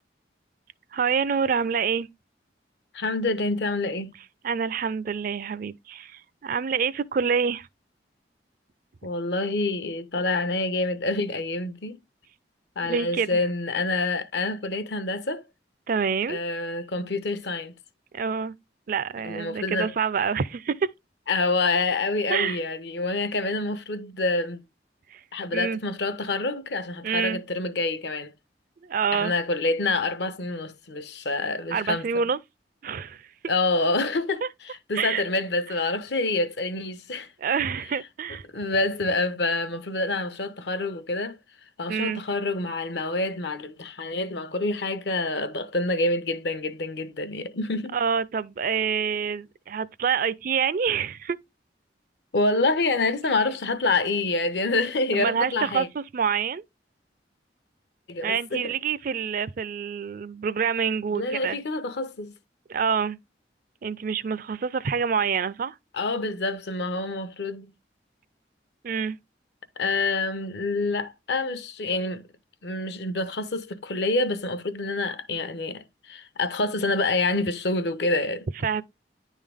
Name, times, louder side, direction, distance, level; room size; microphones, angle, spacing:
voice 1, 0.9-2.1 4.4-7.7 12.8-13.4 15.9-16.4 18.1-18.5 18.9-20.9 22.3-22.6 25.1-25.2 25.5-25.8 27.0-27.4 28.8-29.3 31.7-32.4 32.8-33.2 34.4-34.5 34.9-35.2 37.4-38.4 41.9-42.2 47.9-51.4 55.1-56.6 58.2-61.6 62.7-63.2 63.8-65.7 68.8-69.2 78.6-78.8, right 6 dB, 50° right, 0.4 m, -27 dB
voice 2, 2.9-4.2 9.0-12.0 12.8-15.4 16.3-17.7 19.2-19.9 21.3-24.6 25.3-28.3 29.1-32.1 33.5-37.3 38.5-41.4 41.8-48.0 52.3-55.9 58.1-58.7 61.1-62.3 65.9-67.7 69.8-72.2 72.6-78.5, left 2 dB, 70° left, 0.8 m, -27 dB
10.0 x 3.7 x 3.4 m
head